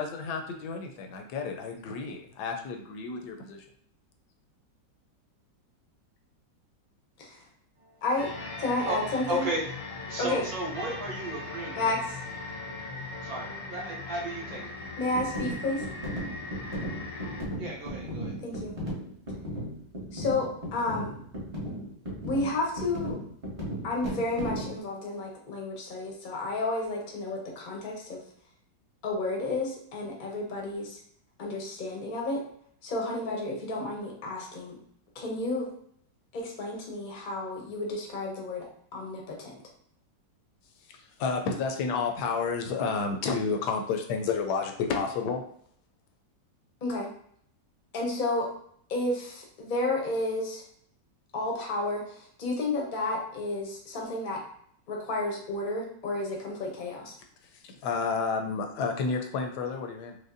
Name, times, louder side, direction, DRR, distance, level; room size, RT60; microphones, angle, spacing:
voice 1, 0.0-3.7 14.5-14.6 40.9-45.4 57.6-60.2, left 5 dB, 75° left, 4 dB, 1.1 m, -31 dB
sound 1, 7.8-12.8, right 2 dB, 85° right, 1.8 m, -48 dB
voice 2, 8.0-8.3 8.6-9.5 10.2-10.5 11.7-12.1 15.0-15.8 18.4-18.7 20.1-21.2 22.2-23.2 23.8-28.2 29.0-31.0 31.4-32.4 32.8-34.8 35.1-35.7 36.3-39.6 46.8-47.1 47.9-48.5 48.9-50.6 51.3-54.4 54.9-57.1, left 2 dB, 50° left, -1 dB, 0.6 m, -31 dB
sound 2, 8.2-17.4, left 3 dB, 90° left, 1.5 m, -39 dB
voice 3, 9.3-9.6 10.1-11.9 13.2-14.7 17.6-18.3, right 2 dB, 60° right, -2 dB, 1.1 m, -34 dB
sound 3, 15.1-24.8, equal, 30° right, 0.6 m, -36 dB
4.9 x 2.1 x 2.5 m, 0.64 s
omnidirectional pair, 1.9 m